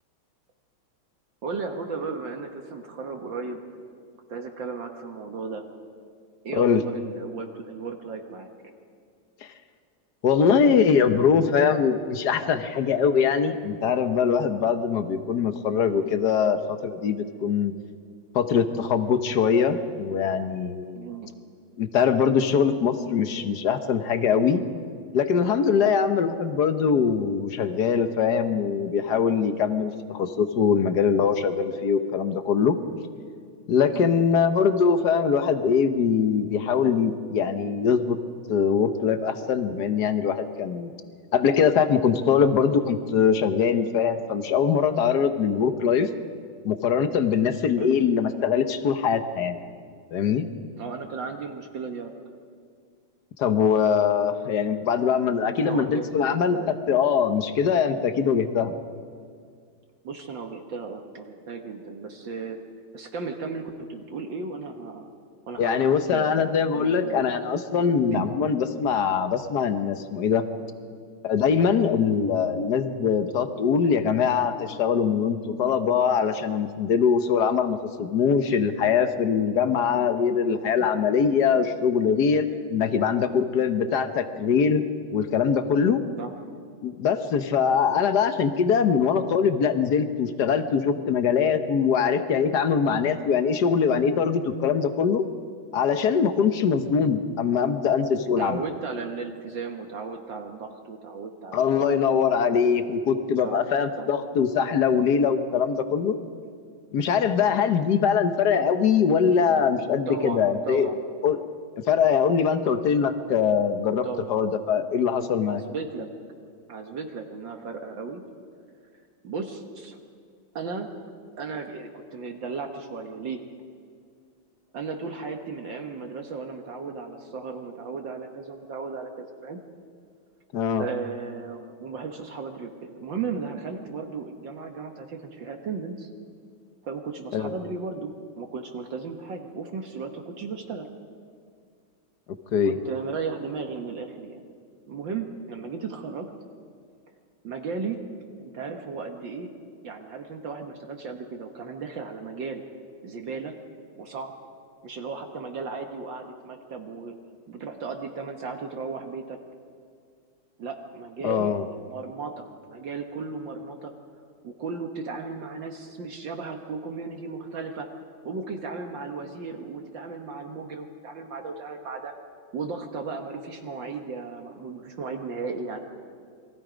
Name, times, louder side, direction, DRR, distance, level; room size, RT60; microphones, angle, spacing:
voice 1, 1.4-3.6 4.3-5.7 6.4-8.5 21.0-21.3 25.7-25.9 33.9-34.1 47.8-47.9 50.8-52.1 55.5-56.8 60.0-62.6 62.9-65.1 65.5-67.2 67.7-68.3 80.8-80.9 86.2-86.3 98.2-101.9 103.4-103.6 104.0-104.1 110.1-111.0 114.0-114.3 115.5-116.1 116.7-118.2 119.2-120.0 120.6-120.9 121.4-123.4 124.7-129.6 130.8-136.1 136.8-140.9 142.6-144.5 144.9-146.3 147.4-148.0 148.4-149.5 149.8-152.6 153.0-153.5 154.0-154.3 154.8-157.2 157.5-159.4 160.6-163.9 164.4-167.9 168.2-172.1 172.5-175.8, right 4 dB, 65° right, 4 dB, 2.0 m, -35 dB
voice 2, 10.2-17.7 18.3-21.1 21.8-24.6 25.1-32.8 33.7-38.2 38.5-40.9 41.3-46.1 46.6-49.6 50.1-50.5 53.4-58.7 65.6-70.4 71.2-84.8 85.1-86.0 86.8-95.2 95.7-98.6 101.5-106.2 106.9-110.9 111.2-111.4 111.9-115.6 130.5-130.8 137.3-137.5 142.5-142.7 161.2-161.6, left 6 dB, 55° left, 9 dB, 1.5 m, -22 dB
28.0 x 22.5 x 5.1 m, 2.1 s
omnidirectional pair, 2.3 m